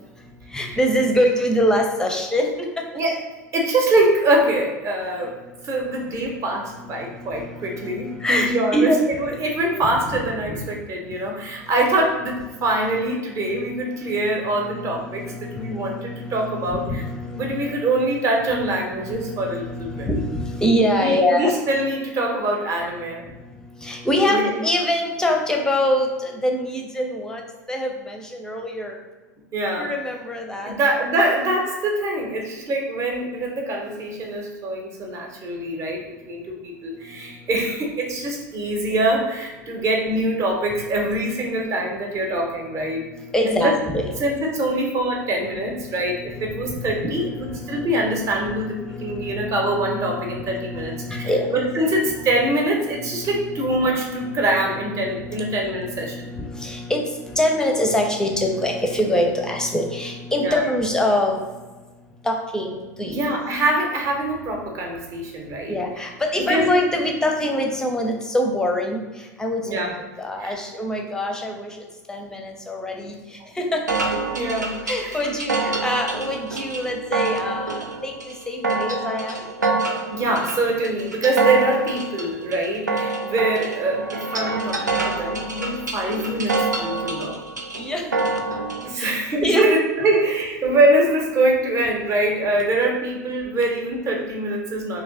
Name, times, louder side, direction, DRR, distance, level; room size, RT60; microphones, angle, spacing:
voice 1, 0.5-2.8 7.0-9.0 9.3-9.4 10.4-10.6 14.1-14.2 14.5-17.7 18.0-18.1 18.9-21.6 23.8-29.0 29.8-30.7 43.0-43.1 43.3-44.1 45.9-48.1 48.4-51.6 52.1-52.2 52.9-53.6 54.1-54.5 55.0-61.4 62.2-63.2 65.7-69.8 70.2-73.8 74.8-79.5 87.8-88.1 89.0-89.7, left 1 dB, 5° left, 2 dB, 0.7 m, -25 dB
voice 2, 3.5-5.4 5.6-8.9 9.2-17.0 17.3-20.1 20.9-23.2 24.2-24.6 29.5-29.9 30.6-43.0 43.4-43.7 44.2-56.2 60.4-60.6 63.1-65.8 66.4-66.7 69.6-69.9 70.4-70.6 74.3-74.8 75.0-75.2 80.1-87.4 88.8-95.0, right 1 dB, 30° right, 1 dB, 0.9 m, -24 dB
sound 1, 73.9-88.9, right 3 dB, 85° right, 0.5 m, -26 dB
3.1 x 3.1 x 3.8 m, 1.2 s
figure-of-eight pair, 80°, 9 cm